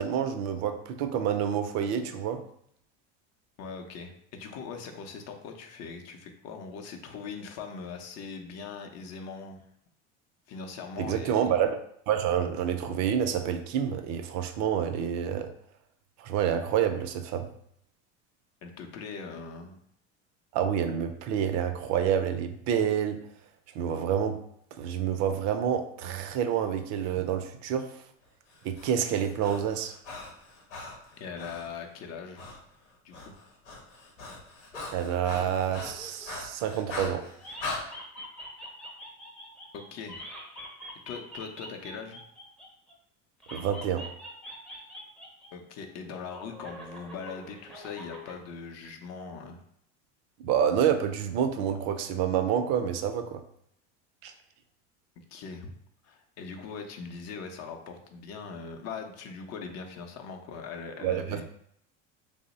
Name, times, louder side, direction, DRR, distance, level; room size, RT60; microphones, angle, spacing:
voice 1, 0.0-2.4 11.0-11.8 12.1-15.5 16.2-17.5 20.5-23.2 23.7-24.4 24.8-27.9 28.6-29.9 34.9-37.2 43.5-44.1 50.4-53.4 54.2-54.3 61.0-61.4, right 8 dB, 50° right, 7 dB, 0.5 m, -28 dB
voice 2, 3.6-9.6 10.5-11.5 18.6-19.8 31.1-32.6 33.0-33.4 39.7-40.2 41.1-42.2 45.5-49.6 55.3-55.7 56.0-61.4, left 5 dB, 45° left, 4 dB, 0.6 m, -41 dB
Breathing, 28.5-31.7 32.4-32.6 32.9-37.8, left 3 dB, 85° left, 0.9 m, -41 dB
Sms Suara Hantu, 34.7-37.1 37.4-42.9 43.4-45.5 45.8-48.4, equal, ahead, 0.5 m, -45 dB
3.0 x 2.0 x 4.0 m, 0.69 s
supercardioid pair, 110°, 36 cm